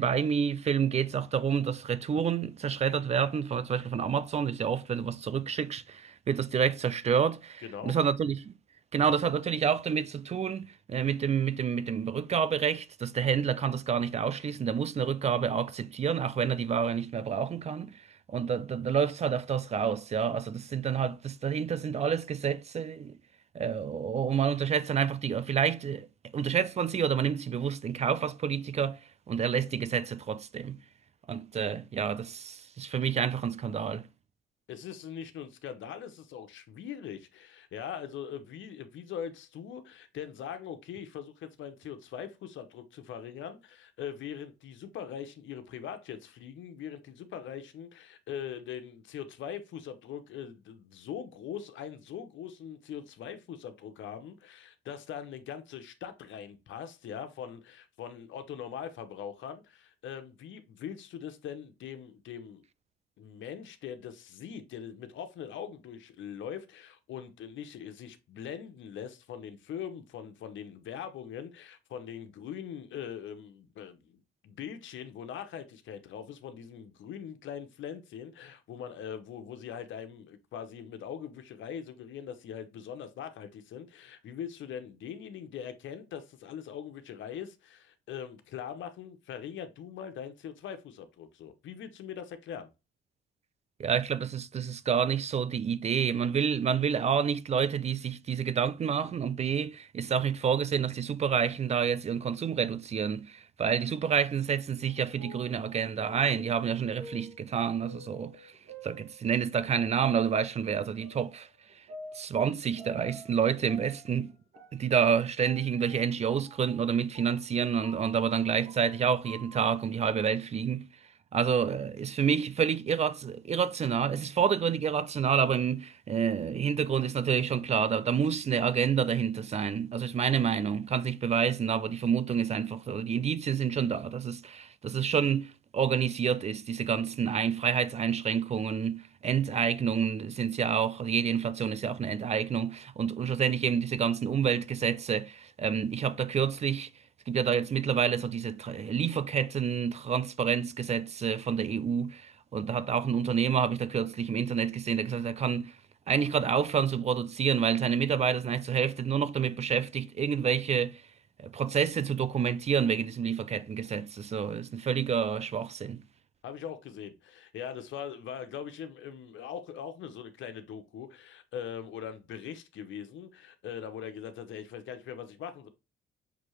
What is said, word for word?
Bei Mi-Film geht es auch darum, dass Retouren zerschreddert werden, zum Beispiel von Amazon. Das ist ja oft, wenn du was zurückschickst, wird das direkt zerstört. Und das Genau. hat natürlich, genau, das hat natürlich auch damit zu tun, äh, mit dem, mit dem, mit dem Rückgaberecht, dass der Händler kann das gar nicht ausschließen, der muss eine Rückgabe akzeptieren, auch wenn er die Ware nicht mehr brauchen kann. Und da, da, da läuft es halt auf das raus, ja. Also das sind dann halt, das dahinter sind alles Gesetze, äh, und man unterschätzt dann einfach die, vielleicht äh, unterschätzt man sie oder man nimmt sie bewusst in Kauf als Politiker und erlässt die Gesetze trotzdem. Und äh, ja, das ist für mich einfach ein Skandal. Es ist nicht nur ein Skandal, es ist auch schwierig. Ja, also äh, wie, wie sollst du denn sagen, okay, ich versuche jetzt meinen C O zwei Fußabdruck zu verringern, äh, während die Superreichen ihre Privatjets fliegen, während die Superreichen äh, den C O zwei Fußabdruck äh, so groß, einen so großen C O zwei Fußabdruck haben, dass da eine ganze Stadt reinpasst, ja, von, von Otto Normalverbrauchern. Ähm, wie willst du das denn dem, dem Mensch, der das sieht, der das mit offenen Augen durchläuft und nicht sich blenden lässt von den Firmen, von, von den Werbungen, von den grünen äh, ähm, äh, Bildchen, wo Nachhaltigkeit drauf ist, von diesen grünen kleinen Pflänzchen, wo man, äh, wo, wo sie halt einem quasi mit Augenwischerei suggerieren, dass sie halt besonders nachhaltig sind. Wie willst du denn denjenigen, der erkennt, dass das alles Augenwischerei ist, ähm, klar machen, verringer du mal deinen C O zwei Fußabdruck so? Wie willst du mir das erklären? Ja, ich glaube, das ist, das ist gar nicht so die Idee. Man will, man will A, nicht Leute, die sich diese Gedanken machen, und B, ist auch nicht vorgesehen, dass die Superreichen da jetzt ihren Konsum reduzieren. Weil die Superreichen setzen sich ja für die grüne Agenda ein. Die haben ja schon ihre Pflicht getan. Also so, ich sag jetzt, ich nenne jetzt da keine Namen, aber du weißt schon wer. Also die Top zwanzig der reichsten Leute im Westen, die da ständig irgendwelche N G Os gründen oder mitfinanzieren und, und aber dann gleichzeitig auch jeden Tag um die halbe Welt fliegen. Also äh, ist für mich völlig irrat irrational. Es ist vordergründig irrational, aber im äh, Hintergrund ist natürlich schon klar, da, da muss eine Agenda dahinter sein. Also ist meine Meinung. Kann es nicht beweisen, aber die Vermutung ist einfach, oder die Indizien sind schon da, dass es, dass es schon organisiert ist, diese ganzen Ein Freiheitseinschränkungen, Enteignungen sind ja auch, also jede Inflation ist ja auch eine Enteignung und, und schlussendlich eben diese ganzen Umweltgesetze. Ähm, ich habe da kürzlich Es gibt ja da jetzt mittlerweile so diese Tra- Lieferketten-Transparenzgesetze von der E U. Und da hat auch ein Unternehmer, habe ich da kürzlich im Internet gesehen, der gesagt hat, er kann eigentlich gerade aufhören zu produzieren, weil seine Mitarbeiter sind eigentlich zur Hälfte nur noch damit beschäftigt, irgendwelche äh, Prozesse zu dokumentieren wegen diesem Lieferkettengesetz. So, das ist ein völliger Schwachsinn. Habe ich auch gesehen. Ja, das war, war glaube ich, im, im, auch, auch eine, so eine kleine Doku ähm, oder ein Bericht gewesen, äh, da wo er gesagt hat, ey, ich weiß gar nicht mehr, was ich machen soll.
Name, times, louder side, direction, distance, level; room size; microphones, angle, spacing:
voice 1, 0.0-8.5 8.9-17.9 18.3-23.2 23.5-26.1 26.3-29.0 29.3-30.8 31.3-34.1 93.8-108.5 108.8-111.5 112.1-114.3 114.7-120.9 121.3-146.9 147.3-155.8 156.1-161.0 161.4-166.0, right 7 dB, 35° right, 0.4 m, -28 dB
voice 2, 7.6-7.9 34.7-62.6 63.2-92.7 166.4-175.7, left 8 dB, 75° left, 0.8 m, -41 dB
sound 1, 104.8-109.6 110.1-113.4 113.6-119.8, right 1 dB, 85° right, 2.5 m, -50 dB
6.0 x 2.7 x 3.1 m
cardioid pair, 90°, 20 cm